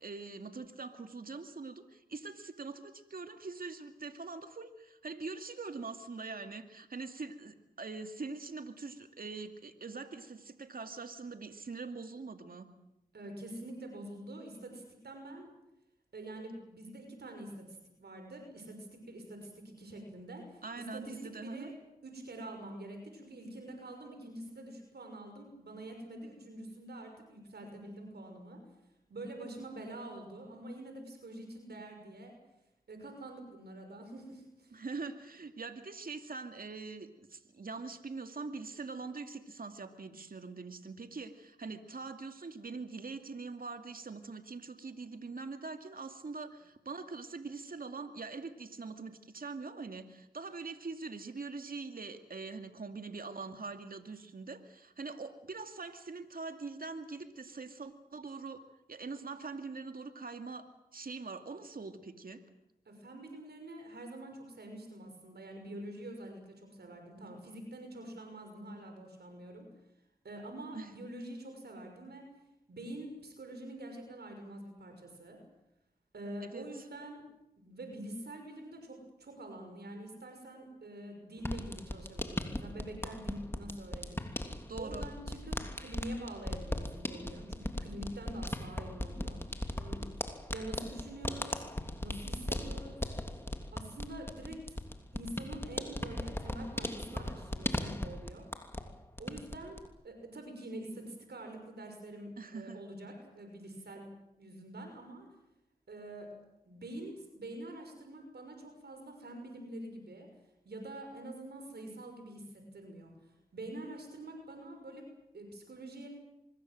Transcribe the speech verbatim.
Eee, matematikten kurtulacağımı sanıyordum. İstatistikte matematik gördüm, fizyolojide falan da full hani biyoloji gördüm aslında yani. Hani sen, eee, senin için de bu tür eee, özellikle istatistikle karşılaştığında bir sinirin bozulmadı mı? Ee, kesinlikle bozuldu. İstatistikten ben e, yani bizde iki tane istatistik vardı. İstatistik bir, istatistik iki şeklinde. Aynen bizde de. İstatistik Hı hı. biri üç kere almam gerekti. Çünkü ilkinde kaldım, ikincisinde düşük puan aldım. Bana yetmedi. Üçüncüsünde artık yükseltebildim puanımı. Böyle başıma bela oldu ama yine de psikoloji için değer diye e, katlandık bunlara da. Ya bir de şey sen e, yanlış bilmiyorsam bilişsel alanda yüksek lisans yapmayı düşünüyorum demiştin. Peki hani ta diyorsun ki benim dile yeteneğim vardı işte matematiğim çok iyi değildi bilmem ne derken aslında bana kalırsa bilişsel alan ya elbette içinde matematik içermiyor ama hani daha böyle fizyoloji, biyolojiyle e, hani kombine bir alan haliyle adı üstünde. Hani o biraz sanki senin ta dilden gelip de sayısala doğru ya en azından fen bilimlerine doğru kayma şeyin var. O nasıl oldu peki? Fen bilimlerini her zaman çok sevmiştim aslında. Yani biyolojiyi özellikle çok severdim. Tamam, fizikten hiç hoşlanmazdım, hala da hoşlanmıyorum. Ee, ama biyolojiyi çok severdim ve beyin psikolojinin gerçekten ayrılmaz bir parçası. Ee, o Evet. yüzden ve bilişsel bilimde çok çok alanlı. Yani istersen e, dille ilgili çalışabilirsin. Mesela bebekler dil nasıl öğrenir? Doğru. Oradan çıkıp kliniğe bağlayabilirsin diye düşünüyorum. Çünkü klinikten de asla ayrılmıyor. Ya nasıl düşünüyoruz? Nasıl hissediyoruz? Aslında direkt insanın en böyle temel kaygısını araştırmak oluyor. O yüzden e, tabii ki yine istatistik ağırlıklı derslerim e, olacak e, bilişsel yüzünden ama e, beyin beyni araştırmak bana çok fazla fen bilimleri gibi ya da en azından sayısal gibi hissettirmiyor. Beyni araştırmak bana böyle e, psikolojiye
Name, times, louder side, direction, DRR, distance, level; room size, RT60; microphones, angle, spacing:
voice 1, 0.0-12.7 20.6-21.7 34.7-58.6 58.9-62.4 70.7-70.9 76.4-76.7 84.7-85.0 102.4-102.8, right 4 dB, 60° right, 7 dB, 2.4 m, -43 dB
voice 2, 13.1-15.5 16.1-21.7 22.0-28.6 29.1-32.4 32.9-34.7 62.9-69.7 70.2-72.3 72.7-75.4 76.1-77.2 77.6-84.5 84.8-89.4 89.7-90.1 90.5-91.6 92.0-93.1 93.7-94.8 95.1-98.5 99.2-104.1 104.4-105.3 105.9-106.3 106.6-110.3 110.6-116.1, right 1 dB, 75° right, 4 dB, 6.1 m, -46 dB
sound 1, 81.4-98.9 99.2-99.9, left 1 dB, 15° left, 3.0 m, -38 dB
25.0 x 21.5 x 7.8 m, 0.87 s
cardioid pair, 40°, 17 cm